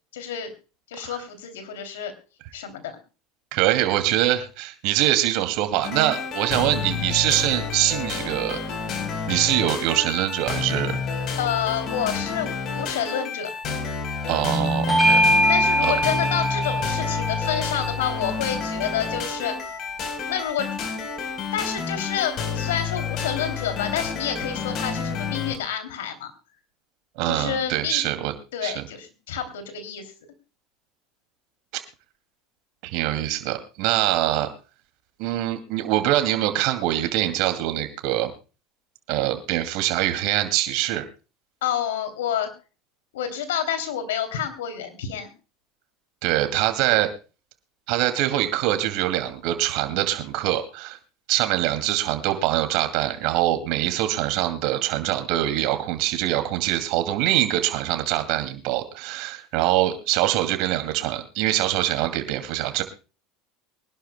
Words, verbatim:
就是就说服自己或者是什么的。可以，我觉得你这也是一种说法。那我想问你，你是信信这个，你是有有神论者还是？呃，我是无神论者。哦 ，OK。但是如果真的到这种事情的份上的话，我会觉得就是，那如果，但是就是虽然说无神论者吧，但是你也可以说它是什么命运的安排嘛。嗯，对，是我，对，就是差不多这个意思。挺有意思的。那，嗯，你我不知道你有没有看过一个电影，叫做那个，呃，《蝙蝠侠与黑暗骑士》。哦，我我知道，但是我没有看过原片。对，他在他在最后一刻，就是有两个船的乘客，上面两只船都绑有炸弹，然后每一艘船上的船长都有一个遥控器，这个遥控器是操纵另一个船上的炸弹引爆的。然后小丑就跟两个船，因为小丑想要给蝙蝠侠证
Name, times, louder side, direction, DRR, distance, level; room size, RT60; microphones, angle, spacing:
voice 1, 0.1-0.5 0.9-2.1 2.5-2.9 11.4-13.5 15.5-19.8 20.3-20.7 21.5-26.3 27.2-28.1 28.5-30.1 41.6-42.5 43.1-45.3, left 9 dB, 80° left, 7 dB, 2.8 m, -29 dB
voice 2, 3.5-8.6 9.3-11.0 14.3-15.3 15.8-15.9 27.2-28.3 28.6-28.8 32.8-34.5 35.2-38.3 39.1-41.0 46.2-47.1 47.9-51.0 51.3-62.8, right 14 dB, 65° right, 8 dB, 2.4 m, -24 dB
sound 1, 5.8-25.6, left 5 dB, 50° left, 4.1 m, -29 dB
Bell / Doorbell, 14.9-19.7, equal, 15° left, 7.4 m, -24 dB
24.0 x 11.5 x 2.2 m, 0.34 s
hypercardioid pair, 80°, 0 cm